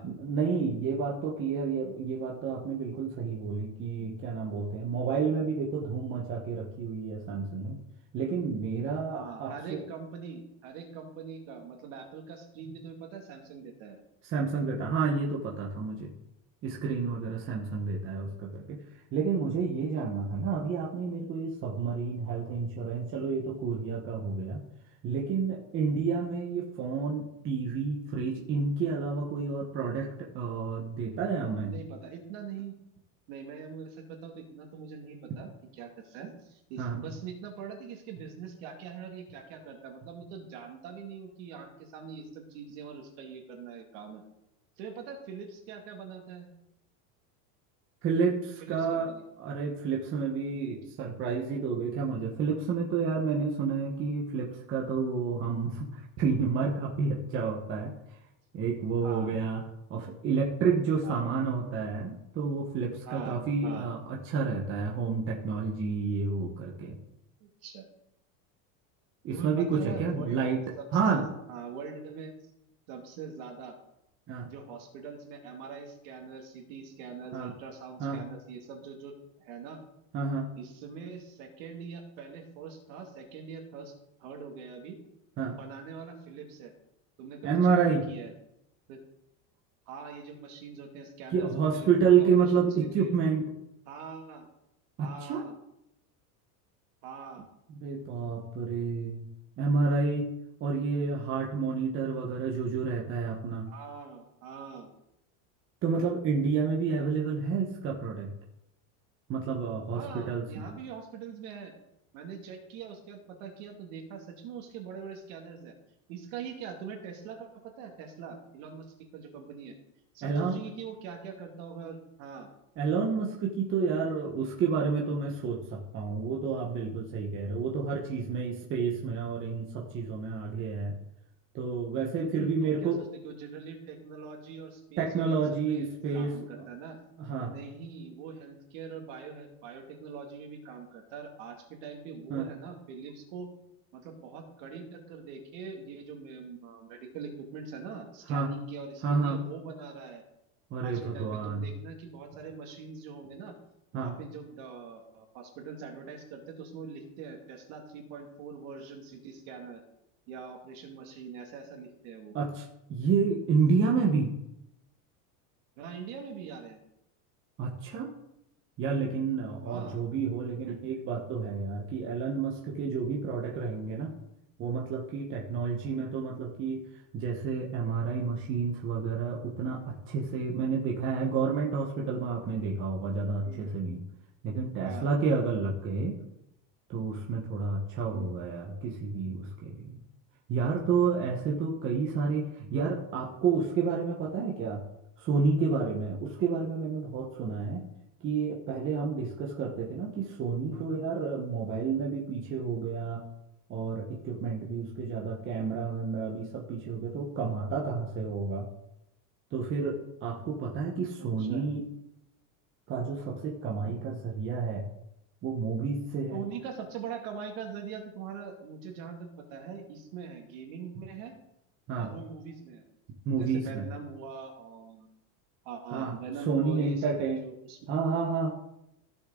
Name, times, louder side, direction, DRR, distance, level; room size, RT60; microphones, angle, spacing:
voice 1, 0.0-7.8 8.1-9.8 14.3-16.1 16.6-18.8 19.1-24.6 25.0-31.7 36.8-37.0 48.0-49.1 49.4-57.9 58.5-59.6 59.9-67.0 69.2-70.6 70.9-71.2 74.3-74.5 77.3-77.5 78.0-78.2 80.1-80.5 85.4-85.6 87.4-88.0 91.3-93.4 95.0-95.4 97.7-99.2 99.6-100.3 100.6-103.7 105.8-108.3 109.3-110.6 120.2-120.6 122.8-130.9 131.5-133.0 135.0-136.6 137.2-137.5 142.3-142.5 148.3-148.5 149.0-149.4 150.7-151.7 153.9-154.1 162.3-162.6 162.9-164.3 167.6-168.1 168.8-174.1 174.6-176.8 177.1-179.8 180.1-184.0 184.4-186.2 186.9-190.0 190.5-194.8 195.2-197.9 198.2-203.2 203.7-208.7 209.5-211.8 212.9-214.8 215.4-216.4 221.9-222.1 223.2-223.8 225.9-226.1 226.5-227.4 227.9-228.5, right 5 dB, 30° right, -1 dB, 1.2 m, -30 dB
voice 2, 9.1-14.0 14.6-14.7 31.0-31.3 31.6-32.7 33.3-44.2 44.8-46.5 48.6-49.2 59.0-59.4 61.0-61.3 63.0-63.9 67.4-67.9 69.3-70.4 70.8-70.9 71.1-72.3 72.9-73.7 74.5-79.8 80.6-83.9 84.2-85.0 85.5-86.7 87.2-88.3 88.9-89.0 89.9-93.1 93.9-94.5 95.0-95.6 97.0-97.4 103.7-104.9 109.9-111.7 112.1-115.7 116.1-119.8 120.1-122.5 132.2-137.0 137.5-143.5 143.9-150.2 150.8-153.5 153.9-159.8 160.3-162.4 165.8-166.8 169.6-170.0 175.8-176.1 180.8-181.0 183.4-183.8 184.8-185.1 188.1-188.4 211.2-211.7 216.3-221.3 222.0-222.8 223.3-225.1 225.6-227.8, right 6 dB, 60° right, 3 dB, 2.4 m, -43 dB
15.0 x 6.9 x 3.9 m, 0.84 s
supercardioid pair, 165°, 44 cm